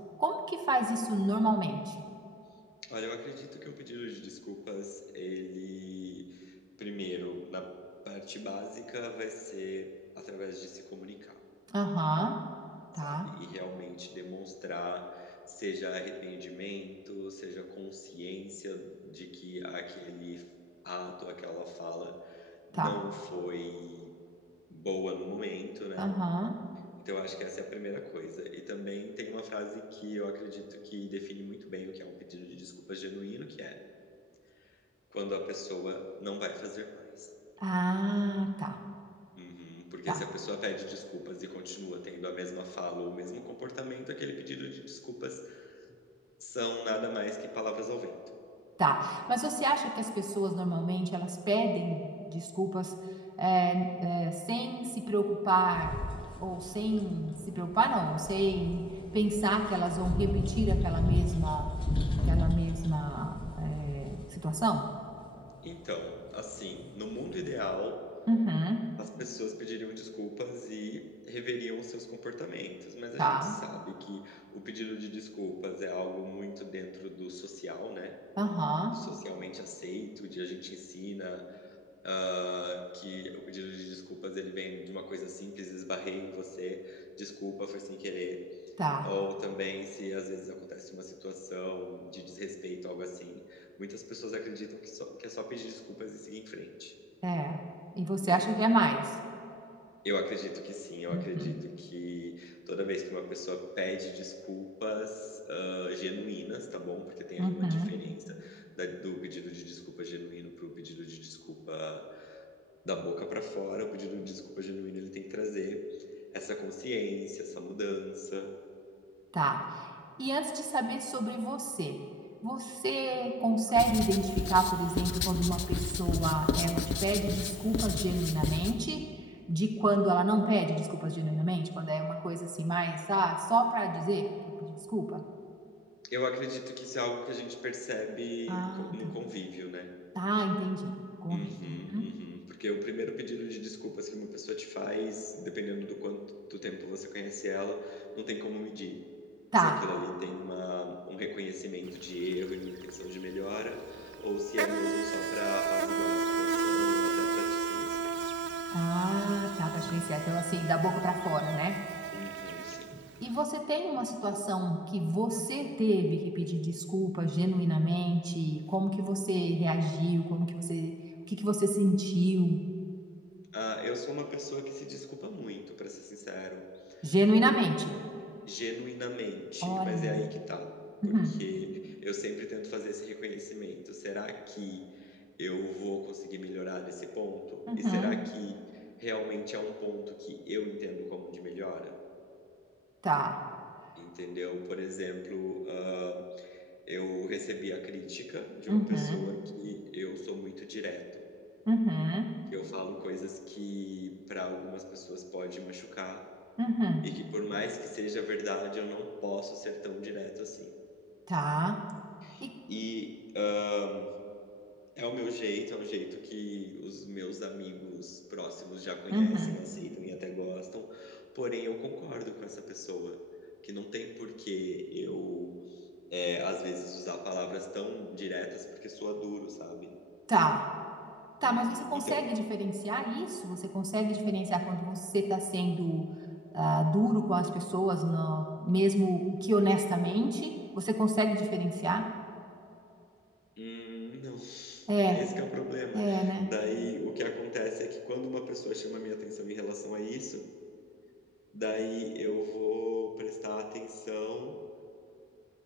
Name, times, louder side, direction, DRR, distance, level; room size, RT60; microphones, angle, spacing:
voice 1, 0.2-2.0 11.7-12.3 12.9-13.3 22.7-22.9 26.0-26.5 37.6-38.8 40.1-40.2 48.8-52.9 53.4-55.9 56.4-58.8 59.1-61.7 62.2-64.8 68.3-68.8 73.2-73.6 78.4-78.9 88.8-89.1 97.2-97.6 97.9-99.0 101.1-101.5 107.4-107.9 119.3-119.9 120.2-122.0 122.4-129.0 129.5-134.3 134.6-135.2 138.5-138.9 140.1-140.9 141.2-142.1 149.5-149.8 158.7-161.7 163.2-170.9 171.3-172.6 177.0-177.7 179.6-180.2 181.0-181.3 187.7-188.1 193.0-193.4 198.7-199.2 201.7-202.3 206.6-207.0 211.3-211.8 212.4-212.5 219.1-219.6 230.3-230.6 231.4-236.0 236.5-242.0 244.9-245.2 245.9-246.5, right 1 dB, 25° right, 5 dB, 0.9 m, -29 dB
voice 2, 2.8-7.7 8.0-9.9 10.1-11.3 13.0-20.4 20.8-24.1 24.7-26.1 27.1-33.8 35.1-37.3 39.4-45.7 46.4-48.2 65.6-68.0 69.0-78.2 78.9-81.6 82.0-88.4 89.0-96.9 98.2-98.4 100.0-112.4 112.8-115.8 116.3-118.5 136.0-139.9 141.3-146.2 146.5-149.0 149.6-158.1 162.1-162.9 173.5-177.1 177.4-177.5 178.5-180.7 181.1-188.5 189.0-192.0 194.0-201.1 202.5-206.2 207.0-210.7 212.2-214.1 215.0-223.2 223.6-225.5 226.1-229.9 231.4-232.2 243.6-250.4 251.5-254.6, left 2 dB, 55° left, 6 dB, 0.9 m, -38 dB
sound 1, 55.7-67.7, left 1 dB, 30° left, 0.5 m, -33 dB
Writing, 123.8-128.8, left 5 dB, 85° left, 0.5 m, -33 dB
Insect, 151.9-152.1 152.3-163.3, right 5 dB, 70° right, 0.4 m, -33 dB
23.0 x 11.5 x 2.8 m, 2.8 s
head